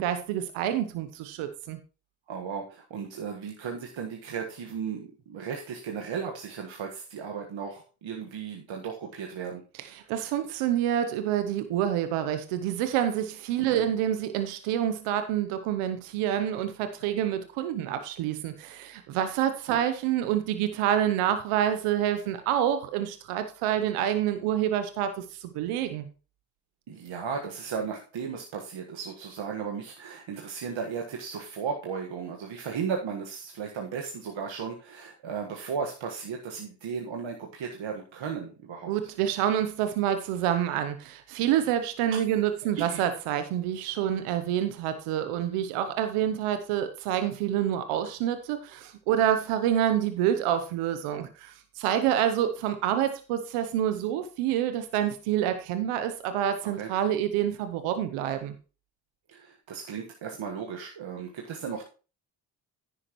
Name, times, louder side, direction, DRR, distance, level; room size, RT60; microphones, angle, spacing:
voice 1, 0.0-1.8 9.9-26.1 38.9-58.5, right 10 dB, 90° right, 9 dB, 0.9 m, -27 dB
voice 2, 2.3-10.1 13.6-13.8 19.7-19.8 26.9-38.9 42.1-42.2 42.6-43.1 56.7-56.9 59.3-61.9, right 6 dB, 65° right, 1 dB, 1.6 m, -35 dB
10.5 x 9.7 x 3.0 m, 0.35 s
supercardioid pair, 45°, 49 cm